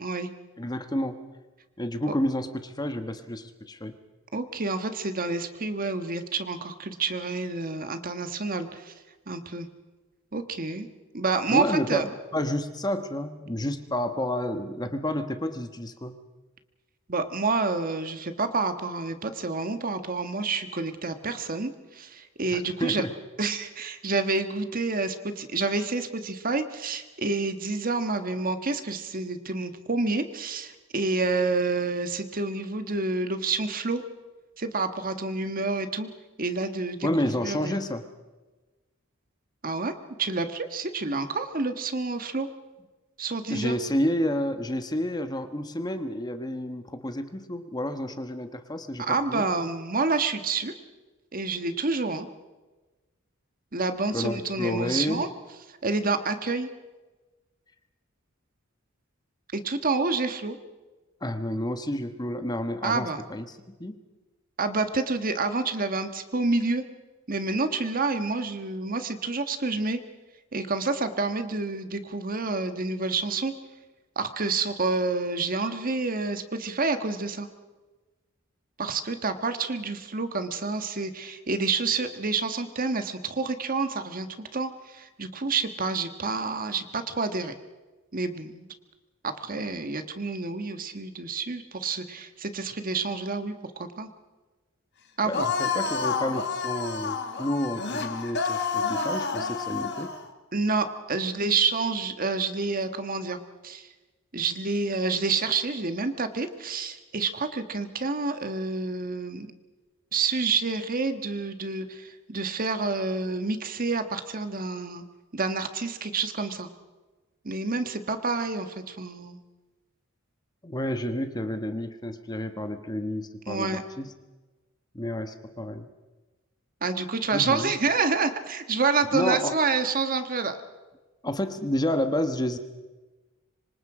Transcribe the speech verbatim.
Oui. Exactement. Et du coup, Oh, comme ils ont Spotify, je vais basculer sur Spotify. ok, en fait, c'est dans l'esprit, ouais, ouverture encore culturelle, euh, internationale, un peu. Ok. Bah, moi, en Ouais, mais fait, pas, euh, pas juste ça, tu vois. Juste par rapport à... La plupart de tes potes, ils utilisent quoi? bah, moi, euh, je fais pas par rapport à mes potes, c'est vraiment par rapport à moi, je suis connectée à personne. Et du coup, j'a- j'avais écouté euh, Spotify, j'avais essayé Spotify et Deezer m'avait manqué parce que c'était mon premier. Et euh, c'était au niveau de l'option flow, c'est par rapport à ton humeur et tout. Et là, de Ouais, mais ils ont découvrir des... changé ça. Ah ouais? Tu l'as plus? Si, tu l'as encore, l'option euh, flow sur J'ai Deezer. essayé, euh, j'ai essayé il y a genre une semaine et il y avait, ils me proposaient plus Flow. Ou alors ils ont changé l'interface et j'ai pas Ah trouvé. bah, moi là, je suis dessus et je l'ai toujours, hein. La bande Je vais son de ton émotion, l'explorer. elle est dans accueil. Et tout en haut, j'ai flow. Ah, mais moi aussi j'ai Flow là. Mais en- Ah avant, c'était pas bah, ici. ah bah peut-être au dé- avant, tu l'avais un petit peu au milieu. Mais maintenant, tu l'as et moi, je... moi c'est toujours ce que je mets. Et comme ça, ça permet de découvrir euh, des nouvelles chansons. Alors que sur, euh, j'ai enlevé euh, Spotify à cause de ça. Parce que t'as pas le truc du flow comme ça. C'est... Et les chaussures, les chansons que t'aimes, elles sont trop récurrentes, ça revient tout le temps. Du coup, je sais pas, j'ai pas, j'ai pas trop adhéré. Mais bon, après, il y a tout le monde, oui, aussi dessus. Pour ce, cet esprit d'échange-là, oui, pourquoi pas. Ah Ouais, je bon? savais pas qu'il n'y avait pas l'option euh, Flow entre guillemets sur Spotify. Je pensais que ça y était. Non, je les change, euh, je les, euh, comment dire, je l'ai euh, je l'ai cherché, je l'ai même tapé. Et je crois que quelqu'un euh, suggérait de, de, de faire euh, mixer à partir d'un d'un artiste, quelque chose comme ça. Mais même, c'est pas pareil, en fait. Enfin, Ouais, j'ai vu qu'il y avait des mix inspirés par des playlists ou par des ouais. artistes. Mais ouais, c'est pas pareil. Ah, du coup, tu vas changer. Mhm. Je vois Non, l'intonation, en, elle change un peu là. en fait, déjà à la base, j'ai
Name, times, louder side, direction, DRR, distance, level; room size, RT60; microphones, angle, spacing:
voice 1, 0.6-1.3 1.8-3.9 11.5-16.2 22.5-23.1 37.0-38.0 43.5-49.4 54.1-55.3 61.2-64.0 95.3-100.2 120.6-124.1 124.9-125.9 127.3-127.7 129.1-129.6 131.2-132.6, left 1 dB, 20° left, 8 dB, 1.3 m, -30 dB
voice 2, 4.3-8.9 9.3-9.7 10.3-10.9 11.1-12.0 17.1-23.0 23.4-34.0 34.6-36.1 36.4-37.1 37.4-37.8 39.6-39.9 40.2-42.5 43.2-43.8 49.0-50.7 51.3-52.3 53.7-55.3 55.8-56.7 59.5-60.6 62.8-63.2 64.6-66.8 67.3-70.0 70.5-73.5 74.1-77.5 78.8-87.5 88.1-88.7 89.2-94.1 95.2-95.5 100.5-103.9 104.3-109.5 110.1-115.0 115.3-116.7 117.4-119.4 123.5-123.8 126.8-130.6, right 3 dB, 40° right, 9 dB, 1.5 m, -28 dB
sound 1, 95.3-100.2, left 5 dB, 55° left, 1.9 m, -29 dB
26.0 x 25.0 x 5.0 m, 1.2 s
head